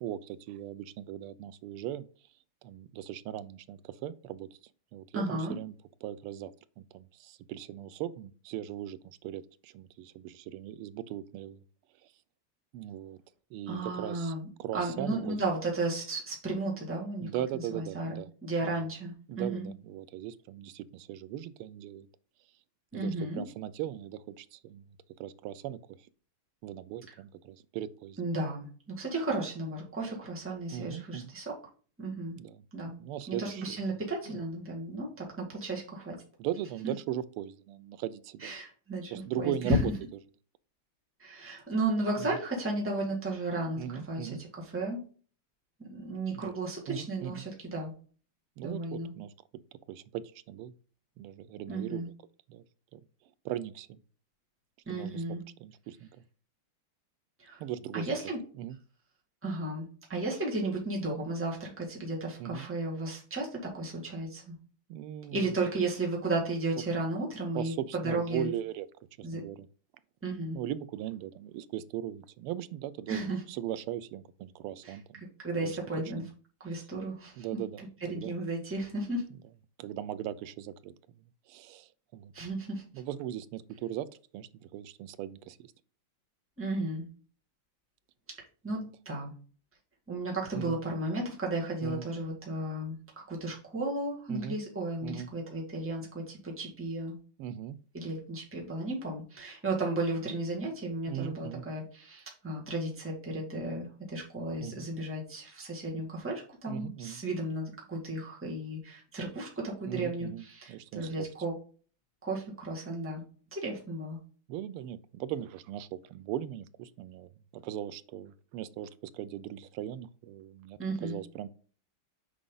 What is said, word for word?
О, кстати, я обычно, когда от нас уезжаю, там достаточно рано начинает кафе работать. И вот я там все Ага. время покупаю как раз завтрак. Он там с апельсиновым соком, свежевыжатым, что редкость почему-то здесь обычно все время из бутылок наливают. Вот. И как раз А, а, круассаны ну ну да, кофе. вот это с с примуты, да, у них, как это называется, Да-да-да-да-да, а, да. диаранча. Да-да-да. Мгм. Вот. А здесь прям действительно свежевыжатые они делают. Не то чтобы прям Мгм. фанател, иногда хочется. Это как раз круассан и кофе. В наборе прям как раз перед поездом. Да. Ну, кстати, хороший набор. Кофе, круассаны и Мгм, мгм. свежевыжатый сок. Мгм. Да. Да. Ну, а Не то чтобы следующее сильно питательно, наверно, но так на полчасика хватит. Да-да-да, ну дальше уже в поезде надо находить себя. Дальше Просто в другое не поезде. работает уже. Но на вокзале, Мгм. хотя они довольно тоже рано Мгм, открываются, мгм. эти кафе, м, не Вот. Мгм, круглосуточные, но мгм. все-таки да, Ну вот-вот, у довольно. нас какой-то такой симпатичный был. Даже реновировали Мгм. как-то даже. Прям проникся, что можно слопать Мгм. что-нибудь вкусненькое. Ну, даже А другой если завтрак. Мгм. ага, а если где-нибудь не дома завтракать, где-то в Мгм. кафе, у вас часто такое случается? Или М, только если вы куда-то по идете рано утром по и по собственной дороге воле редко, честно з говоря. Ну, Мгм. либо куда-нибудь, да, там из квестура выйти. Ну, обычно, да, тогда соглашаюсь, ем какой-нибудь круассан там, К когда есть просто appointment в почему. квестуру, Да-да-да, п перед тогда, ним зайти. да, когда Макдак еще закрыт, как бы. Вот. Ну, поскольку здесь нет культуры завтрака, конечно, приходится что-нибудь сладенькое съесть. Мгм. Ну Вот. да. У меня как-то было Мгм. пару моментов, когда я ходила Мгм. тоже вот, а, в какую-то школу Мгм. английс ой, Мгм. английского этого итальянского типа ЧП, Мгм. или это не ЧП было, не помню. И вот там были утренние занятия, и у меня тоже Мгм. была Мгм. такая, а, традиция перед, э, этой школой з Мгм. забежать в соседнюю кафешку Мгм. там Мгм. с видом на какую-то их и церквушку такую Мгм. древнюю, Мгм. И что-нибудь тоже взять слопать. ко кофе, круассан, да. Интересно было. Да-да-да, нет. Потом я, конечно, нашел там более-менее вкусно. Мне оказалось, что вместо того, чтобы искать где-то в других районах, э, у меня там Мгм. оказалось прям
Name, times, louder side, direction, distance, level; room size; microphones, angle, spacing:
voice 1, 0.0-2.1 2.6-4.5 4.9-5.7 6.0-6.5 6.8-11.6 12.7-13.2 13.5-14.3 14.6-15.4 17.2-18.3 18.6-18.9 19.3-22.1 22.9-24.8 25.2-26.0 26.6-28.2 30.7-31.3 32.4-32.6 33.0-33.8 34.3-34.4 36.4-38.5 39.1-39.8 42.2-42.4 43.8-44.4 46.4-46.5 46.9-47.4 48.6-49.3 49.9-50.8 51.2-52.0 52.5-52.6 52.9-53.0 53.4-54.0 54.9-55.2 55.6-56.1 57.6-58.1 58.6-58.8 62.4-62.6 64.9-65.5 67.5-68.9 69.2-69.7 70.5-75.2 75.5-75.8 76.2-76.3 77.4-77.8 78.1-78.3 79.8-80.9 81.5-82.3 82.9-84.1 84.3-85.7 90.5-90.8 91.8-92.1 94.3-94.6 95.0-95.3 97.4-97.8 101.1-101.7 104.6-104.9 106.7-107.2 109.9-111.1 114.5-121.5, right 11 dB, 85° right, 1.5 m, -39 dB
voice 2, 5.1-5.5 13.7-19.7 22.9-23.4 28.2-31.5 32.0-32.4 32.7-33.0 33.3-36.1 38.4-39.9 41.2-45.0 45.9-47.9 48.6-49.1 51.7-52.1 54.8-55.4 57.4-57.6 57.9-58.4 59.4-64.5 65.3-68.5 69.2-69.4 70.2-70.6 73.1-73.4 74.8-76.2 76.6-77.6 78.0-79.2 82.3-82.8 86.6-87.1 88.6-89.3 90.1-97.2 97.9-111.5 112.2-113.2 113.5-114.2 120.8-121.2, right 2 dB, 5° right, 1.7 m, -34 dB
6.7 x 4.9 x 3.8 m
omnidirectional pair, 2.4 m